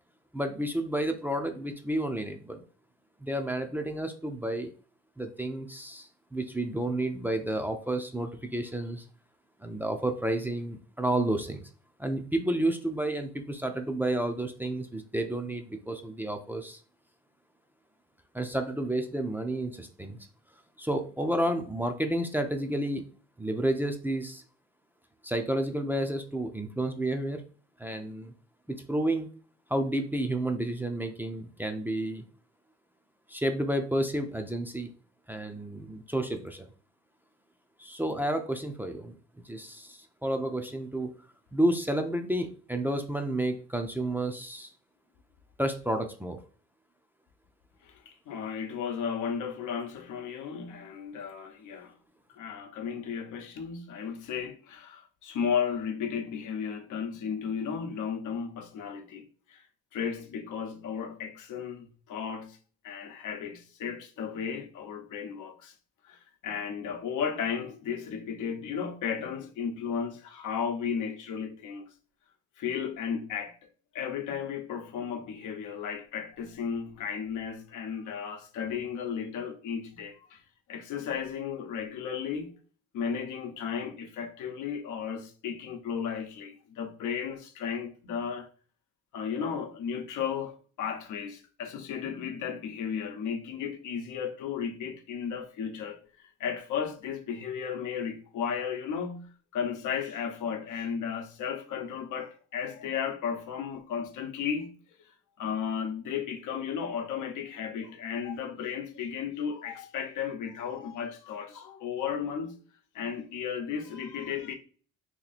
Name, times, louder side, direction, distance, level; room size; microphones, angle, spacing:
voice 1, 0.3-2.6 3.2-4.7 5.2-9.0 9.6-11.7 12.0-16.8 18.3-20.3 20.8-23.0 23.4-24.4 25.2-27.4 27.8-28.3 28.7-29.3 29.7-32.2 33.3-34.9 35.3-36.7 37.8-39.1 39.4-41.1 41.5-44.7 45.6-46.4, right 1 dB, 5° right, 0.5 m, -31 dB
voice 2, 47.8-51.9 52.3-59.6 59.9-62.6 62.8-65.7 66.0-71.9 72.6-73.6 73.9-80.4 80.7-82.5 82.9-88.5 89.1-104.7 105.4-112.6 112.9-114.5, left 7 dB, 80° left, 0.8 m, -34 dB
2.9 x 2.6 x 4.0 m
cardioid pair, 90°, 30 cm